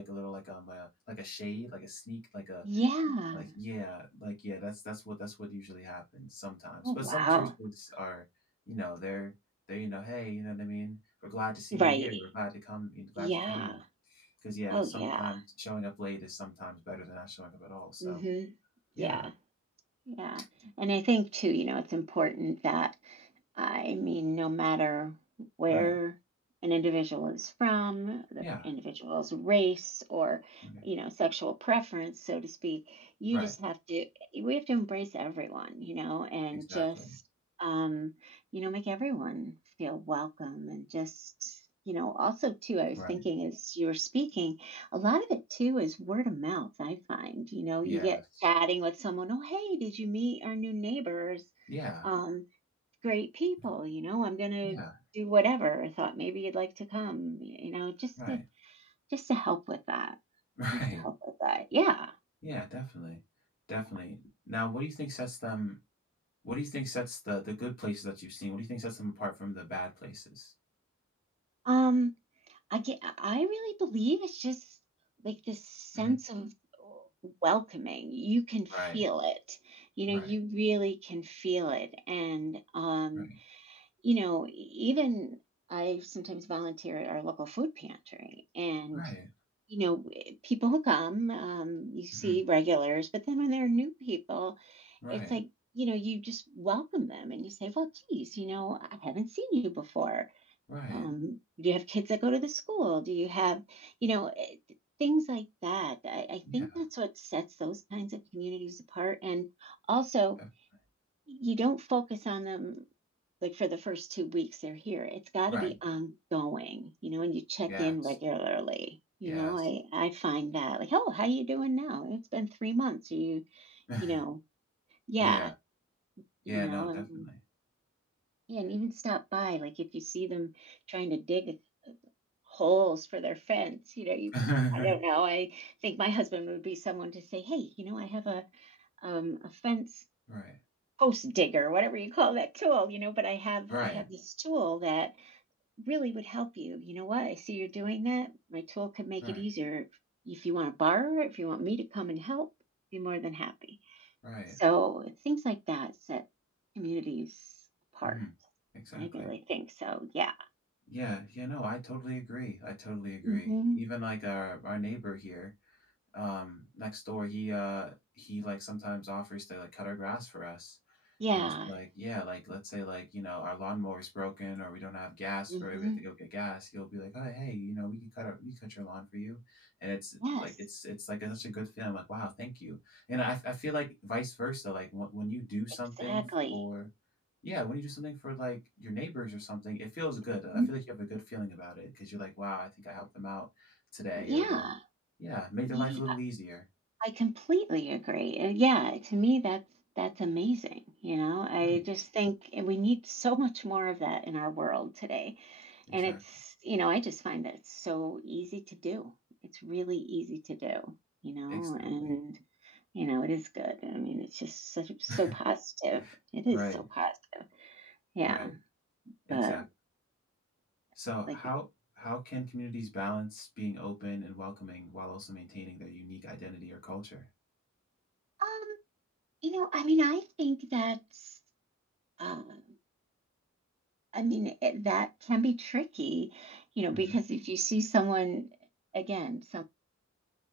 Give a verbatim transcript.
like a little like um uh, like a shade, like a sneak, like a like Yeah. yeah, like yeah, that's that's what that's what usually happens sometimes. Oh, But some wow. churches are, you know, they're they're you know, hey, you know what I mean? We're glad to see you here. Right. We're glad to come. We're glad you Yeah. came. Because yeah, Oh, yeah. sometimes showing up late is sometimes better than not showing up at all. So Mhm. yeah, Yeah. Yeah. And I think too, you know, it's important that I mean, no matter right, where an individual is from, the yeah, individual's race or, right, you know, sexual preference, so to speak, you right, just have to, we have to embrace everyone, you know, and exactly, just, um, you know, make everyone feel welcome and just, you know, also too, I was right, thinking as you were speaking, a lot of it too is word of mouth, I find, you know, you get yes, chatting with someone, oh, hey, did you meet our new neighbors? yeah, Um, great people, you know, I'm gonna yeah, do whatever. I thought maybe you'd like to come, you know, just to right, just to help with that. Just to right. help with that. Yeah. Yeah, definitely. Definitely. Now, what do you think sets them what do you think sets the the good places that you've seen? What do you think sets them apart from the bad places? Um, I get I really believe it's just like this Mhm. sense of welcoming. You can Right, feel it. You know, right, you really can feel it. And um right. you know, e- even I sometimes volunteer at our local food pantry, and Right. you know, eh, people who come, um, you see Mhm. regulars, but then when there are new people, it's Right. like, you know, you just welcome them and you say, well, geez, you know, I haven't seen you before. Right. Um, do you have kids that go to the school? Do you have, you know, eh, th- things like that? I, I think Yeah. that's what sets those kinds of communities apart. And also, Def you don't focus on them like for the first two weeks they're here. It's got to be Right. ongoing, you know, and you check in Yes. regularly. You know, Yes. I I find that like, oh, how you doing now? It's been three months. Are you, you know, yeah, Yeah. you Yeah, know, no, and definitely. yeah, and even stop by. Like if you see them trying to dig holes for their fence, you know, you I don't know. I think my husband would be someone to say, hey, you know, I have a um a fence Right. post digger, whatever you call that tool, you know, but I have I have Right. this tool that really would help you. You know what? I see you're doing that. My tool could make it Right. easier. If you want to borrow it, if you want me to come and help, be more than happy. Right. So things like that set communities apart. Mhm. I Exactly. really think so. Yeah. Yeah, yeah, no, I totally agree. I totally agree. Hmm. Even like our our neighbor here, um, next door, he uh he like sometimes offers to like cut our grass for us. And it's Yeah. like, yeah, like let's say like, you know, our lawnmower is broken or we don't have gas for it, we have to Hmm. go get gas. He'll be like, oh hey, you know, we can cut our we can cut your lawn for you. And it's like Yes. it's it's like such a good feeling. I'm like, wow, thank you. And I I feel like vice versa. Like when when you do something Exactly. for yeah, when you do something for like your neighbors or something, it feels good. I feel Mhm. like you have a good feeling about it because you're like, wow, I think I helped them out today or Yeah. yeah, made their life a Yeah. little easier. I completely agree. And yeah, to me that's that's amazing, you know. I Right. just think and we need so much more of that in our world today. And Exactly. it's, you know, I just find that it's so easy to do. It's really easy to do, you know, Exactly. and you know, it is good. I mean, it's just so so positive. It is so Right. positive. Yeah. Right. But Exactly. So like how how can communities balance being open and welcoming while also maintaining their unique identity or culture? um, you know, I mean, I think that's um I mean, it, that can be tricky, you know, Mhm. because if you see someone, again, some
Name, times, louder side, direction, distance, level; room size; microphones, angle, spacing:
voice 1, 0.0-2.6 3.3-8.2 8.7-9.3 9.7-13.8 14.2-18.2 19.0-19.2 25.7-25.9 28.4-28.7 33.3-33.5 36.5-37.2 43.0-43.2 47.8-48.2 51.7-52.1 54.6-55.0 58.2-58.4 60.6-61.1 62.4-63.2 63.7-64.2 64.5-65.8 66.4-70.5 75.9-76.2 78.7-79.0 80.1-80.3 83.1-83.4 88.9-89.3 92.1-92.4 95.0-95.4 100.7-101.1 106.5-106.8 110.4-110.5 115.5-115.7 117.7-118.1 119.2-119.7 123.9-124.2 125.2-125.5 126.5-127.4 134.3-135.0 140.3-140.6 143.7-144.0 149.2-149.4 154.2-154.6 158.0-158.3 158.7-159.3 160.9-165.5 166.1-170.8 171.3-186.2 186.5-186.9 187.4-194.7 195.2-196.6 201.6-201.8 205.9-206.2 211.5-212.1 215.1-215.3 216.0-216.1 216.5-216.8 218.2-218.5 219.3-219.6 221.0-221.7 222.0-227.3 236.9-237.1, equal, 45° left, 2.2 m, -39 dB
voice 2, 2.6-3.5 6.8-7.5 11.7-12.2 13.2-13.8 14.7-15.4 18.0-18.5 19.0-19.3 20.1-20.4 20.8-23.3 23.6-26.1 26.6-34.1 34.3-37.0 37.6-41.6 41.9-51.4 52.0-52.4 53.0-54.8 55.1-58.4 59.1-60.1 60.9-61.1 61.4-62.2 71.6-72.1 72.5-74.6 75.2-76.5 76.8-85.4 85.7-88.3 88.5-89.0 89.7-95.5 95.7-100.3 100.9-104.6 105.0-110.4 111.3-112.8 113.4-124.4 125.1-125.5 126.5-127.3 128.5-131.5 132.5-134.3 134.7-138.8 139.0-139.9 141.0-144.0 144.4-145.4 145.9-149.8 150.3-152.5 152.9-153.5 153.9-154.0 154.6-156.2 156.8-157.4 157.9-158.1 159.0-160.3 163.2-163.8 171.2-171.8 175.5-176.1 180.2-180.5 186.0-186.6 190.5-190.7 194.2-194.8 195.7-196.2 197.0-199.6 200.0-209.1 209.6-210.8 211.2-212.3 212.6-216.0 216.3-216.6 216.9-218.6 219.3-219.6 221.3-221.4 228.4-228.8 229.4-231.0 232.2-232.6 234.1-238.5 238.9-239.6, right 3 dB, 30° right, 0.5 m, -32 dB
5.0 x 3.4 x 2.9 m
head